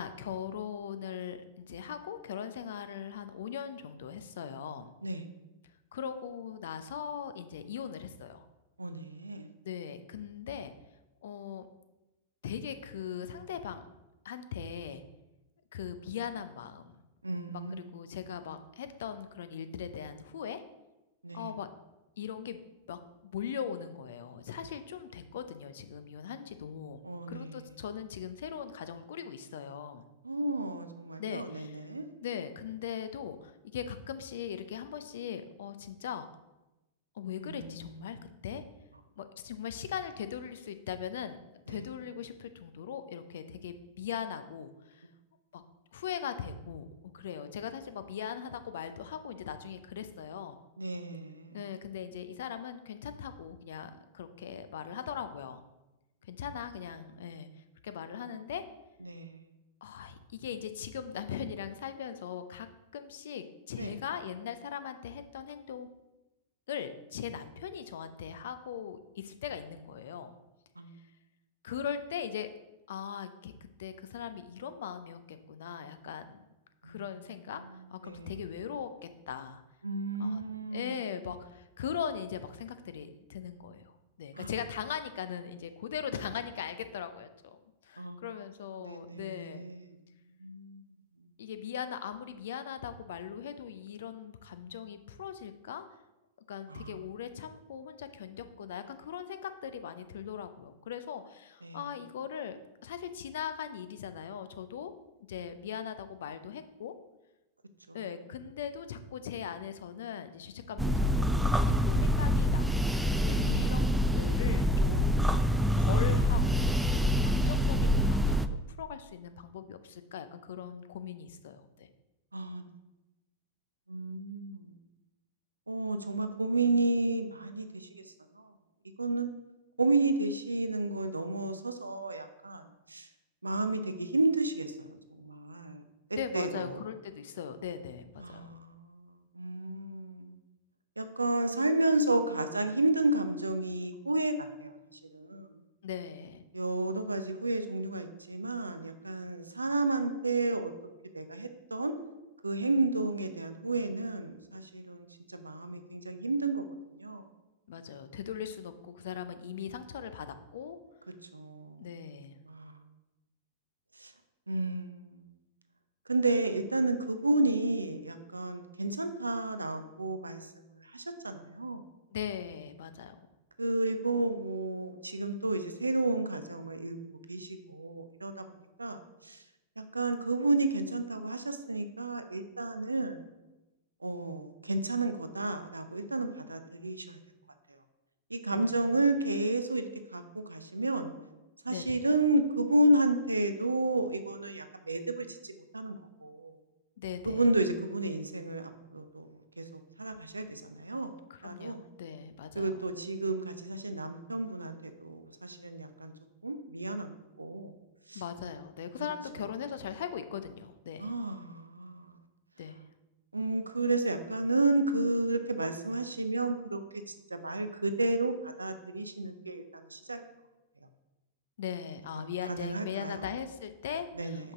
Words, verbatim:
결혼을 인제 하고 결혼 생활을 한 오 년 정도 했어요. 네. 그러고 나서 인제 이혼을 했어요. 어 네. 네. 근데 어 되게 그 상대방한테 그 미안한 마음 막 음. 그리고 제가 막 했던 그런 일들에 대한 후회 어 네. 막 이런 게 막 몰려오는 거예요. 사실 좀 됐거든요 지금 이혼한 지도. 어 그리고 또 네. 저는 지금 새로운 가정을 꾸리고 있어요. 어 네. 정말요? 네네. 네. 근데도 이게 가끔씩 이렇게 한 번씩 어 진짜 '어 왜 그랬지 정말 그때?' 뭐 정말 시간을 되돌릴 수 있다면은 되돌리고 싶을 정도로 이렇게 되게 미안하고 막 후회가 되고 뭐 그래요. 제가 사실 막 미안하다고 말도 하고 인제 나중에 그랬어요. 네. 네. 근데 이제 이 사람은 괜찮다고 그냥 그렇게 말을 하더라고요. "괜찮아." 그냥 예 그렇게 말을 하는데 네. 아 이게 이제 지금 남편이랑 살면서 가끔씩 네. 제가 옛날 사람한테 했던 행동을 제 남편이 저한테 하고 있을 때가 있는 거예요. 아. 그럴 때 이제 '아 이렇게 그때 그 사람이 이런 마음이었겠구나.' 약간 그런 생각? '아 그럼 네. 되게 외로웠겠다.' 아 음. 예 막 그런 이제 막 생각들이 드는 거예요. 네. 그러니까 제가 당하니까는 이제 고대로 당하니까 알겠더라고요 좀. 아 그러면서 네. 네네. 음. 이게 미안하 아무리 미안하다고 말로 해도 '이런 감정이 풀어질까? 그러니까 되게 아. 오래 참고 혼자 견뎠구나.' 약간 그런 생각들이 많이 들더라고요. 그래서 아 네. 이거를 사실 지나간 일이잖아요. 저도 이제 미안하다고 말도 했고 예 그쵸. 근데도 자꾸 제 안에서는 이제 죄책감이 들고 그 생각이 나서 이런 부분을 좀 덜 하고 쪼끔 풀어갈 수 있는 방법이 없을까 약간 그런 고민이 있어요. 네. 아. 음. 어 정말 고민이 많이 되시겠어요. 이거는 고민이 되시는 걸 넘어서서 약간 마음이 되게 힘드시겠어요 정말 네 맞아요. 그럴 때때로. 때도 있어요. 네네. 맞아요. 아. 음. 약간 살면서 가장 힘든 감정이 후회 같아요 사실은. 네. 여러 가지 후회의 종류가 있지만 약간 사람한테 어떻게 내가 했던 그 행동에 대한 후회는 사실은 진짜 마음이 굉장히 힘든 거거든요. 맞아요. 되돌릴 수는 없고 그 사람은 이미 상처를 받았고 그쵸. 네. 아. 음. 근데 일단은 그분이 약간 "괜찮다."라고 말씀을 하셨잖아요. 네. 맞아요. 그리고 뭐 지금 또 이제 새로운 가정을 이루고 계시고 이러다 보니까 약간 그분이 괜찮다고 하셨으니까 일단은 어 '괜찮은 거다.'라고 일단은 받아들이셔야 될 것 같아요. 이 감정을 계속 이렇게 갖고 가시면 네네. 사실은 그분한테도 이거는 약간 매듭을 짓지 못하는 거고 네네. 그분도 이제 그분의 인생을 앞으로 또 계속 살아가셔야 되잖아요 그럼요. 따로. 네. 그리고 맞아요. 또 지금 같이 사신 남편분한테도 사실은 약간 쪼끔 미안한 거고. 맞아요. 네. 그 사람도 그렇죠. 결혼해서 잘 살고 있거든요. 네. 아. 네. 음 그래서 약간은 그렇게 말씀하시면 그렇게 진짜 말 그대로 받아들이시는 게 일단은 시작일 것 같아요. 네. 아 미안 이제 "미안하다." 가능할까요? 했을 때 네네.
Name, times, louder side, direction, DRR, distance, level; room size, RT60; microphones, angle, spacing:
voice 1, 0.0-4.9 5.9-8.5 9.6-10.7 11.2-11.7 12.4-13.8 14.2-15.0 15.7-17.0 17.5-20.6 21.3-21.7 22.2-22.6 22.9-27.0 27.3-30.1 31.2-31.8 32.2-36.3 37.2-38.6 39.2-41.4 41.7-45.1 45.5-45.6 45.9-46.9 47.1-50.6 51.5-55.6 56.2-57.5 57.8-58.6 59.8-62.7 62.9-65.9 66.7-70.4 71.6-72.5 72.9-73.5 73.8-76.4 76.8-77.6 77.9-78.9 79.3-79.6 80.2-80.4 80.7-83.9 84.2-87.6 87.8-89.6 91.4-95.9 96.5-104.9 105.3-106.9 107.9-111.4 111.8-115.3 115.7-121.9 136.1-138.5 145.8-146.4 157.7-160.8 161.8-162.4 172.1-173.2 188.5-189.0 191.7-192.0 197.0-197.5 201.3-202.7 208.1-211.1 212.6-212.8 221.6-224.5, left 8 dB, 65° left, 10 dB, 0.4 m, -40 dB
voice 2, 8.8-9.5 17.2-17.8 21.2-21.5 27.0-27.6 30.2-32.1 37.4-37.9 41.7-41.8 50.8-51.6 59.0-59.4 63.8-63.9 70.8-70.9 76.8-77.0 78.0-78.3 79.8-80.9 84.4-84.5 88.0-88.2 88.8-89.8 90.4-90.8 96.7-96.9 101.6-101.8 107.9-108.0 111.7-112.2 117.3-117.5 122.3-122.6 123.9-124.7 125.7-127.9 128.4-128.5 129.0-129.3 129.8-132.6 132.9-133.1 133.4-135.8 136.3-136.8 138.2-140.4 141.0-144.3 144.6-144.7 145.1-145.5 146.5-150.7 151.1-151.9 152.4-155.1 155.3-156.6 157.0-157.2 161.3-161.8 162.5-162.8 164.0-164.1 164.5-165.3 166.1-170.4 170.9-171.8 173.6-178.4 178.8-179.4 179.8-183.2 184.0-187.2 188.3-191.1 191.6-196.0 196.2-196.5 197.3-199.3 199.6-199.7 200.0-201.1 201.4-201.8 202.6-206.1 206.4-207.7 208.1-208.2 211.0-212.1 213.3-216.8 217.3-219.6 219.9-220.2 222.1-223.2 224.2-224.4, right 2 dB, 90° right, 9 dB, 0.5 m, -31 dB
sound 1, 110.8-118.5, equal, 5° right, 0.3 m, -26 dB
5.5 x 5.3 x 3.6 m, 1.0 s
figure-of-eight pair, 95°, 0 cm